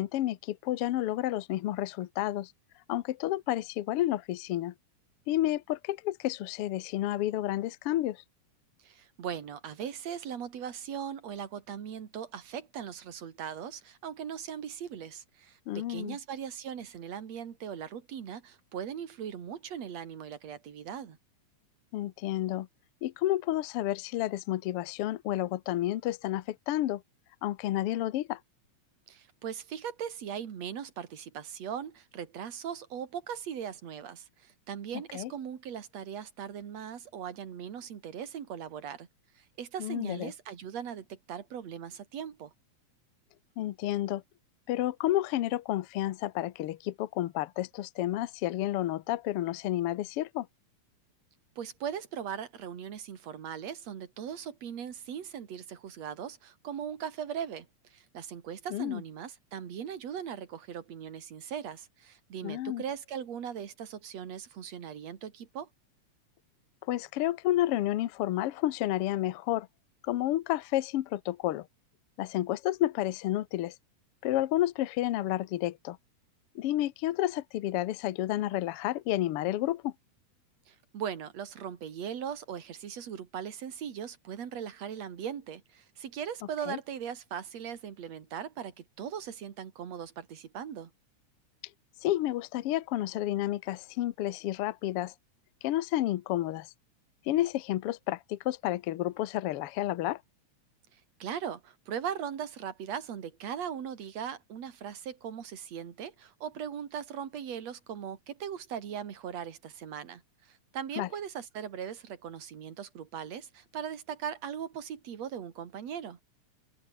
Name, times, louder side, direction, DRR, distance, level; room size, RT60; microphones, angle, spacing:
voice 1, 0.0-2.5 2.9-4.7 5.3-8.2 15.7-16.2 21.9-22.7 23.0-27.0 27.4-28.4 35.1-35.3 39.8-40.3 43.6-44.2 44.7-50.5 58.7-59.0 62.4-62.8 66.9-69.7 70.0-71.7 72.2-73.7 74.2-76.0 76.5-79.9 86.7-86.8 92.0-95.1 95.6-96.7 97.3-100.2 111.0-111.1, left 14 dB, 70° left, 1.4 m, -30 dB
voice 2, 8.8-21.2 29.1-39.1 39.4-42.5 51.6-65.7 80.7-90.9 101.2-110.2 110.5-116.2, right 8 dB, 60° right, 3.2 m, -39 dB
open air
omnidirectional pair, 3.5 m